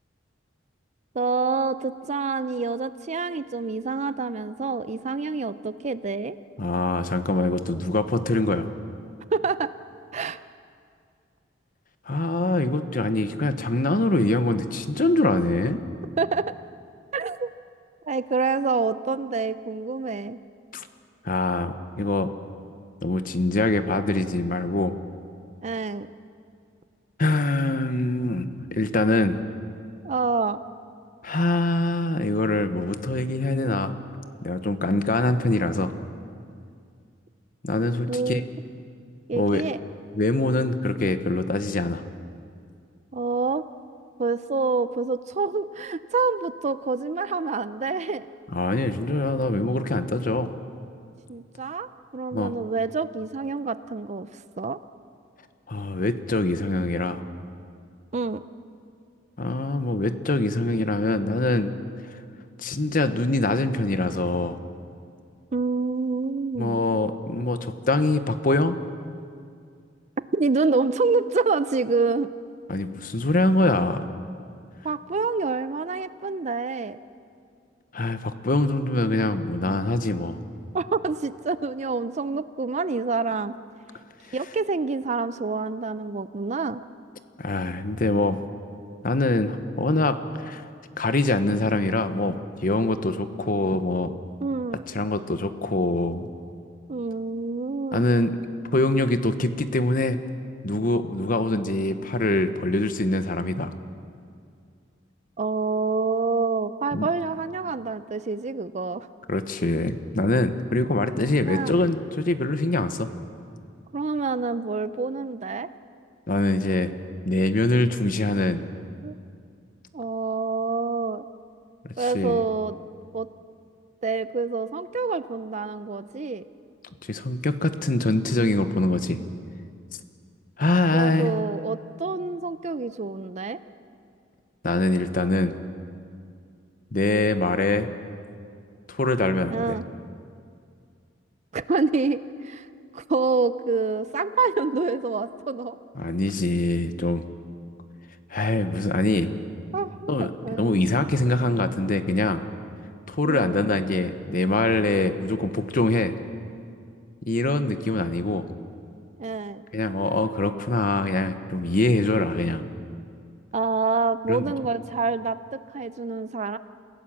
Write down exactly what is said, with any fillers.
너 듣자니 여자 취향이 좀 이상하다면서 이상형이 어떻게 돼? 아, 잠깐만, 이것도 누가 퍼뜨린 거야? 아, 이것도 아니, 그냥 장난으로 얘기한 건데, 진짜인 줄 아네? 아이, 그래서 어떤데? 궁금해. 아, 이거 너무 진지하게 받아들이지 말고, 응, 음, 일단은, 어, 하, 이거를 뭐부터 얘기해야 되나? 내가 좀 깐깐한 편이라서, 나는 뭐, 솔직히, 뭐, 외, 얘기해. 외모는 그렇게 별로 따지지 않아. 어? 벌써, 벌써 처음, 처음부터 거짓말하면 안 돼. 아니, 진짜야, 나 외모 그렇게 안 따져. 진짜? 그러면은 어, 외적 이상형 같은 거 없어? 아, 외적 이상형이라. 응. 아, 뭐 외적 이상형이라면 나는 진짜 눈이 낮은 편이라서 음, 뭐, 뭐 적당히 박보영? 니눈 엄청 높잖아, 지금. 아니 무슨 소리 한 거야? 박보영이 얼마나 예쁜데. 아, 박보영 정도면 그냥 무난하지 뭐. 진짜 눈이 엄청 높구만, 이 사람. 이렇게 생긴 사람 좋아한다는 거구나. 아, 근데 뭐 나는 워낙 가리지 않는 사람이라 뭐 귀여운 것도 좋고 뭐 음, 아찔한 것도 좋고 음, 나는 포용력이 또 깊기 때문에 누구 누가 오든지 팔을 벌려줄 수 있는 사람이다. 어, 팔 벌려 환영한다는 뜻이지, 그거. 그렇지. 나는 그리고 말했듯이 응. 외적은 솔직히 별로 신경 안 써. 그러면은 뭘 보는데? 나는 이제 내면을 중시하는. 어, 그렇지. 그래서, 어때? 그래서 성격을 본다는 거지? 제 성격 같은 전체적인 걸 보는 거지. 아, 그래서 어떤 성격이 좋은데? 나는 일단은 내 말에 토를 달면 안 돼. 응. 아니, 그, 그, 쌍파년도에서 왔어, 너? 아니지. 좀, 아이, 무슨, 아니, 또 너무 이상하게 생각한 것 같은데, 그냥 토를 안 응. 단다는 게 내 말에 무조건 복종해. 이런 느낌은 아니고, 응. 그냥, 어, 어, 그렇구나. 그냥 좀 이해해줘라. 그냥. 아, 그런 모든 느낌. 걸 잘 납득해주는 사람?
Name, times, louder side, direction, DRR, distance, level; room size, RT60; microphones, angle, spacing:
voice 1, 1.1-6.4 9.3-9.7 10.1-10.4 16.2-16.5 17.1-17.5 18.0-20.4 25.6-26.1 30.0-30.6 38.1-38.4 39.3-39.8 43.1-43.7 44.2-48.3 51.3-54.8 58.1-58.4 65.5-66.8 70.3-72.3 74.8-77.0 80.7-83.5 84.3-86.8 94.4-94.8 96.9-98.1 105.4-109.1 111.5-111.7 113.9-115.7 119.0-119.2 119.9-121.2 122.0-122.8 123.1-123.3 124.0-126.4 130.9-133.6 139.5-139.8 141.5-142.7 142.9-145.8 149.7-150.8 153.2-153.6 159.2-159.6 163.5-165.4 165.7-166.6, right 4 dB, 40° right, 15 dB, 0.5 m, -27 dB
voice 2, 6.6-8.7 12.1-15.8 20.7-20.9 21.2-22.3 23.0-25.0 27.2-29.4 31.2-34.0 34.4-35.9 37.6-38.4 39.3-39.6 40.1-42.0 48.5-50.5 52.3-52.5 55.7-57.2 59.4-61.7 62.1-62.2 62.6-64.6 66.6-68.8 72.7-74.1 77.9-80.4 87.4-88.4 89.0-90.6 91.0-94.1 94.9-96.3 97.9-98.3 98.7-100.2 100.6-103.7 106.9-107.1 109.3-113.1 116.3-116.9 117.2-118.6 121.8-122.4 127.0-129.2 130.6-131.4 134.6-135.6 136.9-137.9 138.9-139.8 145.9-147.3 148.3-149.3 150.1-150.3 150.6-152.4 153.1-156.2 157.3-158.5 159.7-162.6 164.3-164.4, left 2 dB, 45° left, 11 dB, 1.0 m, -24 dB
27.5 x 16.5 x 7.5 m, 2.3 s
head